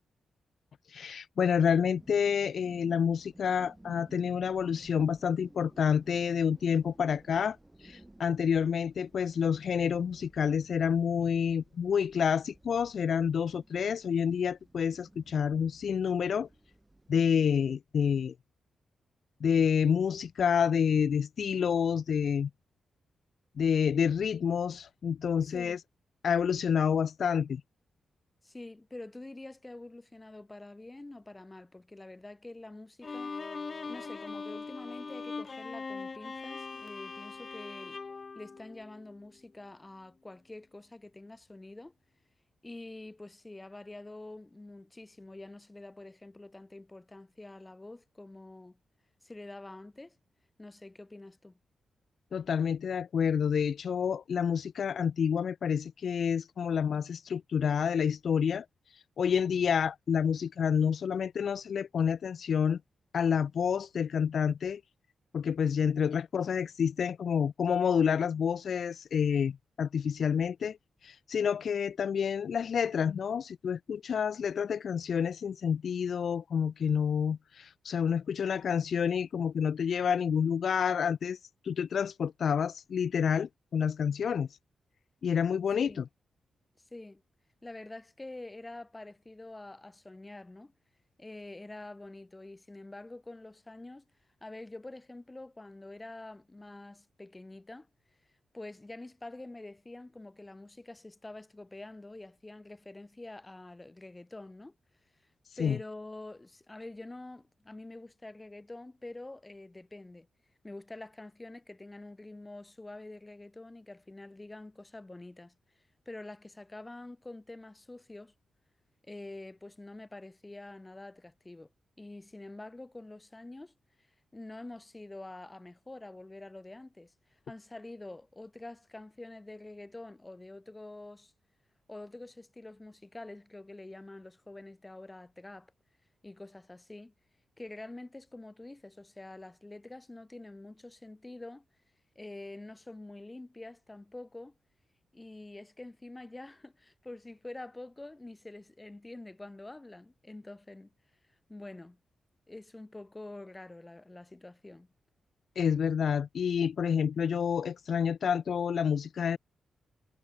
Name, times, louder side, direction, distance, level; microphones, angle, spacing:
voice 1, 0.9-16.5 17.1-18.3 19.4-22.5 23.6-25.8 26.2-27.6 52.3-62.8 63.1-64.8 65.3-84.6 85.2-86.1 105.5-105.8 155.6-159.4, left 7 dB, 70° left, 0.5 m, -29 dB
sound 1, 1.5-17.1, right 1 dB, 15° right, 7.7 m, -58 dB
voice 2, 28.4-33.4 33.9-38.0 38.3-41.9 42.6-48.8 49.2-50.2 50.6-51.6 85.8-86.1 86.9-87.2 87.6-90.7 91.2-94.0 94.4-97.9 98.5-104.8 105.6-110.3 110.6-115.5 116.1-118.3 119.1-121.7 122.0-123.7 124.3-131.3 131.9-135.7 136.2-137.1 137.6-141.7 142.2-144.6 145.1-150.9 151.5-152.0 152.5-154.9, left 2 dB, 20° left, 3.9 m, -46 dB
Bowed string instrument, 33.0-39.3, left 4 dB, 45° left, 2.4 m, -41 dB
supercardioid pair, 50°, 0 cm